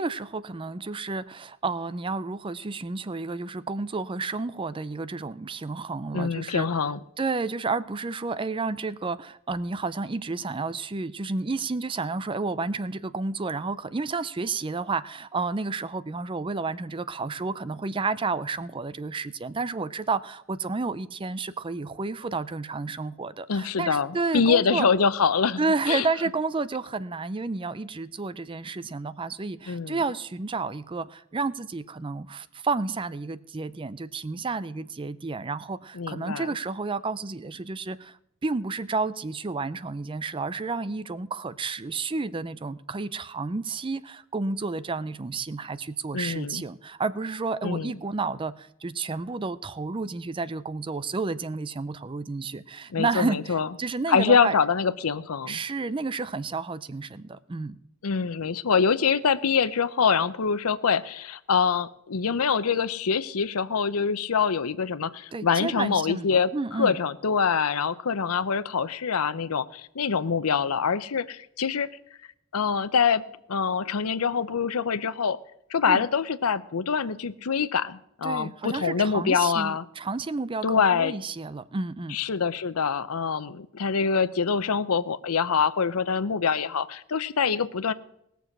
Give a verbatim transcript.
这个时候可能就是，呃，你要如何去寻求一个就是工作和生活的一个这种平衡了。就嗯，平是衡。对，就是而不是说，哎，让这个，呃，你好像一直想要去就是你一心就想要说，哎，我完成这个工作，然后可因为像学习的话，呃，那个时候比方说我为了完成这个考试，我可能会压榨我生活的这个时间，但是我知道我总有一天是可以恢复到正常生活的。嗯，是但是的，对，毕业工作的时候就好了。对，但是工作就很难，因为你要一直做这件事情的话，所以就要嗯。寻找一个让自己可能放放下的一个节点，就停下的一个节点。然后可能这个明白。时候要告诉自己的是，就是并不是着急去完成一件事，而是让一种可持续的那种可以长期工作的这样的一种心态去做事嗯。情。而不是说，哎，我一嗯。股脑地就全部都投入进去，在这个工作，我所有的精力全部投入进去。那没错没错，就是那还是个的话要找到那个平衡。是，那个是很消耗精神的，嗯。嗯，没错，尤其是在毕业之后，然后步入社会，呃，已经没有这个学习时候就是需要有一个什么对，阶完成段性的，某一些嗯嗯。课程对，然后课程啊，或者考试啊，那种那种目标了。而是其实，呃，在，呃，成年之后步入社会之后，说白了嗯。都是在不断地去追赶，呃，对，好不像是同的目长期标啊长期目标更多一对。些了，嗯嗯。是的是的，嗯，它这个节奏生活或也好啊，或者说它的目标也好，都是在一个不断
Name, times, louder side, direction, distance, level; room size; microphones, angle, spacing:
voice 1, 0.0-6.7 7.2-24.9 25.6-54.6 55.5-57.8 65.3-67.0 75.9-76.1 78.2-82.2, right 3 dB, 25° right, 0.4 m, -31 dB
voice 2, 6.1-7.0 23.5-25.6 25.9-26.1 29.7-30.0 35.9-36.5 46.1-46.6 47.6-47.9 52.9-53.7 54.1-55.6 58.0-66.5 66.8-71.9 72.5-73.2 73.5-75.4 75.7-79.8 80.6-81.1 82.1-87.9, left 6 dB, 85° left, 0.7 m, -25 dB
19.0 x 7.0 x 6.0 m
head